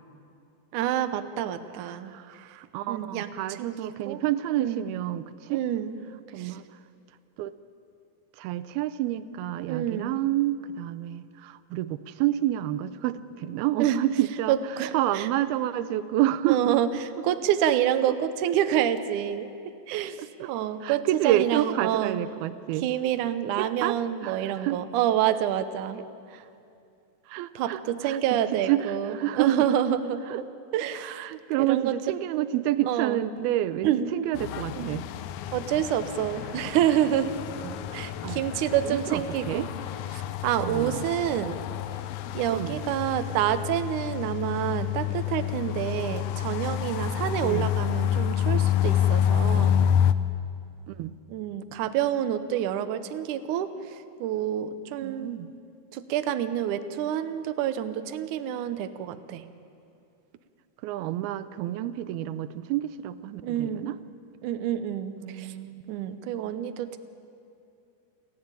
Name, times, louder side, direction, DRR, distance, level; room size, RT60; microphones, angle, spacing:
voice 1, 0.7-2.1 2.9-4.2 4.6-4.9 5.5-6.0 6.4-6.6 9.7-10.2 13.8-14.0 14.5-15.3 16.5-16.9 17.2-19.5 19.9-22.2 22.7-26.0 26.3-26.5 27.6-30.2 30.7-31.3 31.6-31.9 32.8-33.2 33.8-34.1 34.7-35.0 35.5-37.3 37.9-39.7 40.1-41.6 42.3-49.8 51.3-55.3 55.9-59.5 63.4-63.9 64.4-65.5 65.9-67.0, right 10 dB, 70° right, 10 dB, 2.1 m, -28 dB
voice 2, 2.0-5.6 6.3-6.6 7.4-7.5 8.4-14.6 14.9-16.8 20.2-20.5 20.8-22.9 23.6-24.8 27.3-29.7 30.3-30.4 30.9-35.1 37.6-38.4 38.8-39.7 40.6-41.1 42.5-42.8 47.4-47.7 50.9-51.2 55.0-55.5 60.8-64.0 65.2-66.0, right 13 dB, 90° right, 14 dB, 2.6 m, -29 dB
sound 1, 34.3-50.1, left 9 dB, 85° left, 1.7 m, -28 dB
28.0 x 15.0 x 8.9 m, 2.6 s
omnidirectional pair, 4.3 m